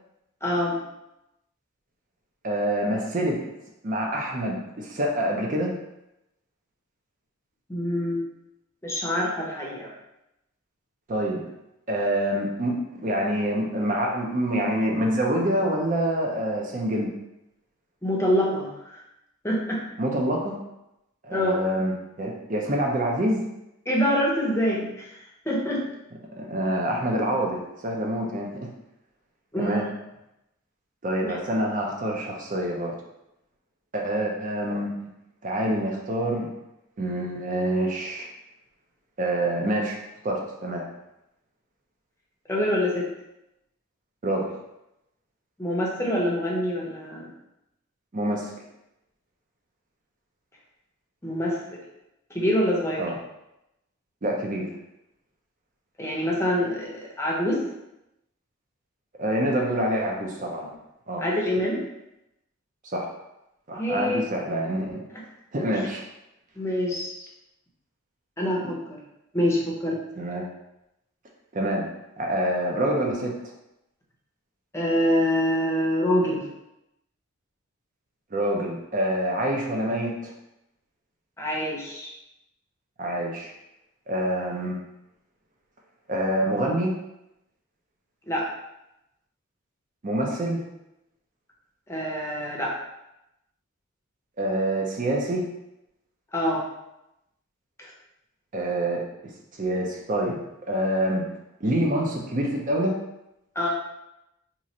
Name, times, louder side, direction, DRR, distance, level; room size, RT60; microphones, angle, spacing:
voice 1, 0.4-0.8 7.7-8.2 8.8-9.9 18.0-19.0 19.4-19.8 21.3-21.6 23.9-25.2 25.4-25.8 29.5-29.9 31.2-31.3 42.5-43.1 45.6-47.3 51.2-51.8 52.3-53.1 56.0-57.6 61.2-61.8 63.7-64.2 66.6-67.3 68.4-69.0 69.3-70.0 74.7-76.5 81.4-82.1 88.3-88.5 91.9-92.7 96.3-96.6 97.8-97.9 103.6-103.7, equal, 15° left, -3 dB, 0.7 m, -25 dB
voice 2, 2.4-3.4 3.8-5.7 11.1-11.4 11.9-12.7 13.0-17.1 20.0-20.6 21.2-23.4 26.4-28.5 29.6-29.9 31.0-32.9 33.9-35.0 35.4-36.5 37.0-38.3 39.2-40.0 40.2-40.8 44.2-44.5 48.1-48.5 53.0-53.2 54.2-54.7 59.2-60.7 61.1-61.3 62.9-63.1 63.7-65.0 65.5-66.0 70.2-70.4 71.5-71.9 72.2-73.3 78.3-80.3 83.0-83.5 84.1-84.8 86.1-86.9 90.0-90.6 94.4-95.5 98.5-99.0 99.6-100.4 100.7-101.3 101.6-103.0, right 1 dB, 40° right, 0 dB, 0.6 m, -26 dB
3.0 x 2.5 x 4.0 m, 0.88 s
head